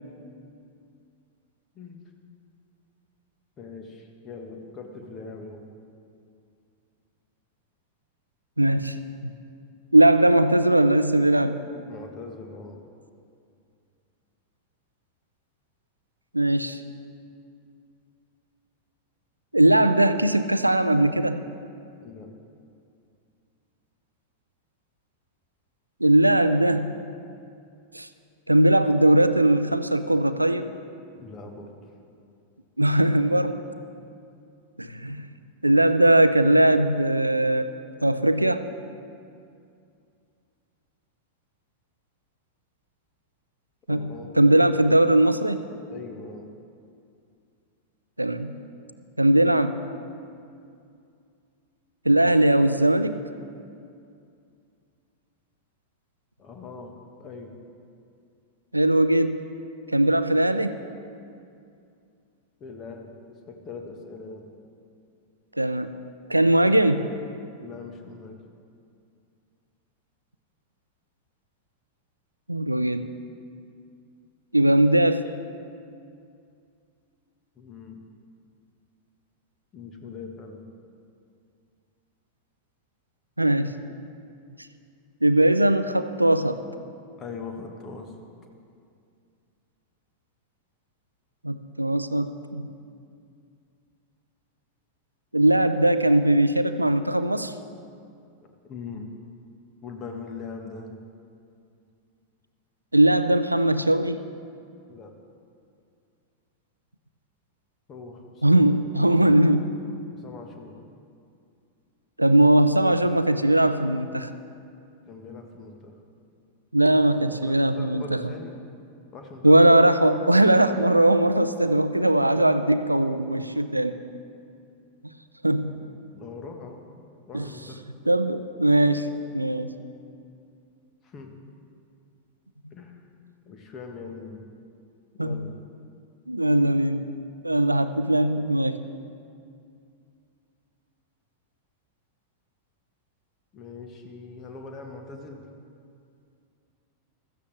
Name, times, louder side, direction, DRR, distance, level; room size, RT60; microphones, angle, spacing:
voice 1, 3.6-5.6 11.9-12.8 22.0-22.3 31.1-31.7 43.9-44.3 44.6-44.8 45.9-46.5 56.4-56.9 57.2-57.5 62.6-64.5 67.6-68.4 77.6-78.0 79.7-80.7 87.2-88.1 98.4-99.1 99.8-101.0 104.9-105.1 107.9-108.8 110.1-110.8 115.1-115.9 116.9-117.0 117.4-118.5 119.1-119.6 126.1-126.8 127.3-127.8 131.0-131.3 132.7-133.0 133.5-134.5 135.2-135.6 143.5-145.4, left 4 dB, 30° left, 3 dB, 1.6 m, -41 dB
voice 2, 8.6-8.9 9.2-9.3 9.9-11.6 16.3-16.8 19.5-21.4 26.0-26.9 27.9-28.1 28.5-30.7 32.8-33.6 34.8-35.3 35.6-37.7 38.0-38.6 43.9-44.1 44.4-45.6 48.2-48.5 49.2-49.8 52.1-53.2 58.7-59.4 59.9-60.8 65.6-65.9 66.3-67.1 72.5-73.0 74.5-75.2 83.4-83.7 85.2-86.6 91.4-92.6 95.3-97.5 102.9-104.2 108.4-109.7 112.2-114.3 116.7-118.3 119.4-123.9 125.4-125.8 127.3-127.5 128.1-129.1 129.3-129.7 135.2-135.5 136.3-137.1 137.4-138.8, right 1 dB, 85° right, 11 dB, 0.5 m, -20 dB
15.5 x 13.5 x 3.5 m, 2.4 s
figure-of-eight pair, 90°, 0 cm